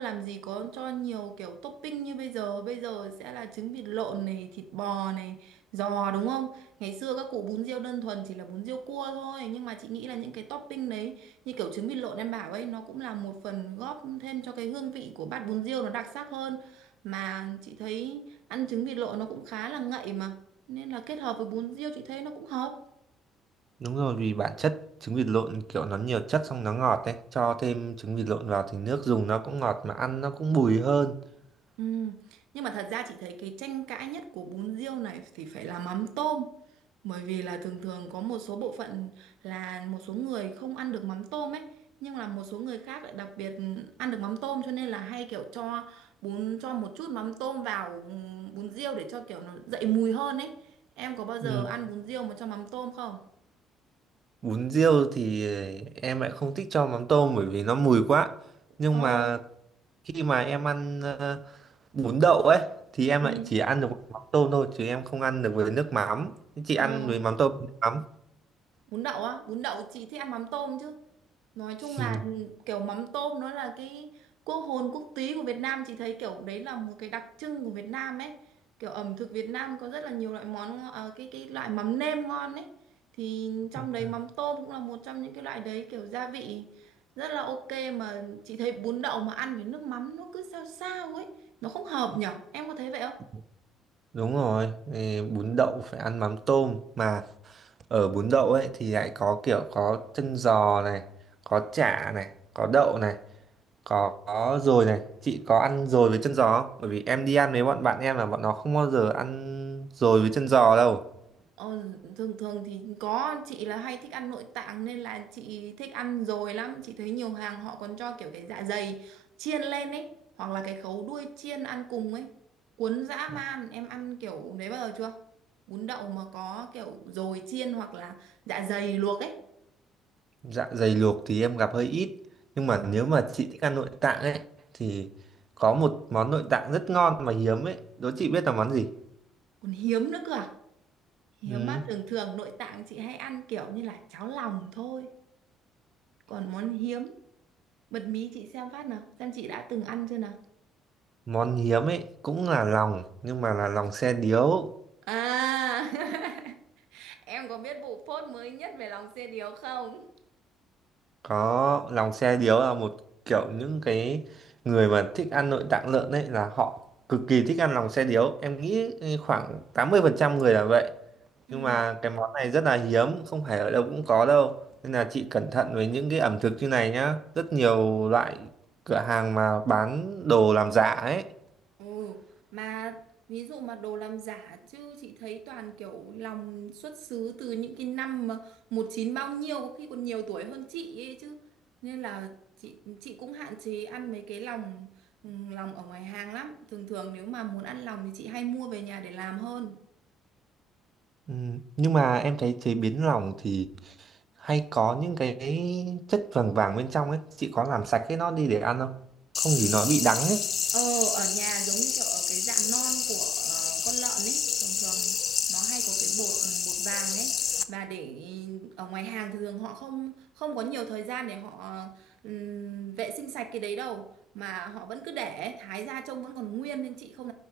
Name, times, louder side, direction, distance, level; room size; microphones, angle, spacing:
voice 1, 0.0-20.4 20.7-22.8 31.8-36.5 37.0-41.7 42.0-50.5 51.0-53.2 58.9-59.4 63.2-63.5 66.8-67.2 68.9-71.0 71.6-78.4 78.8-82.7 83.2-91.3 91.6-93.2 111.6-120.1 120.4-122.3 122.8-125.2 125.7-129.4 132.8-132.9 139.6-140.5 141.4-145.1 146.3-147.1 147.9-150.4 155.1-156.6 156.9-160.0 162.3-162.4 171.5-171.8 181.8-182.2 182.5-183.0 183.3-191.4 191.8-192.3 192.6-194.9 195.2-199.8 210.7-215.2 215.5-217.3 217.7-224.1 224.3-227.3, right 10 dB, 90° right, 0.6 m, -35 dB
voice 2, 23.8-31.2 51.4-51.7 54.4-58.4 58.8-59.4 60.1-61.4 61.9-68.0 72.0-72.2 83.8-83.9 94.1-97.3 97.9-101.0 101.5-103.2 103.9-111.1 130.4-132.1 132.6-134.4 134.8-135.1 135.6-138.9 141.5-141.8 151.3-154.7 161.2-162.9 163.3-164.2 164.7-166.8 167.1-171.0 171.5-178.5 178.9-181.3 201.3-203.9 204.4-209.0 209.4-210.4, right 6 dB, 45° right, 0.4 m, -26 dB
sound 1, 209.3-217.6, left 7 dB, 50° left, 0.4 m, -28 dB
6.5 x 4.6 x 4.7 m
cardioid pair, 100°, 0 cm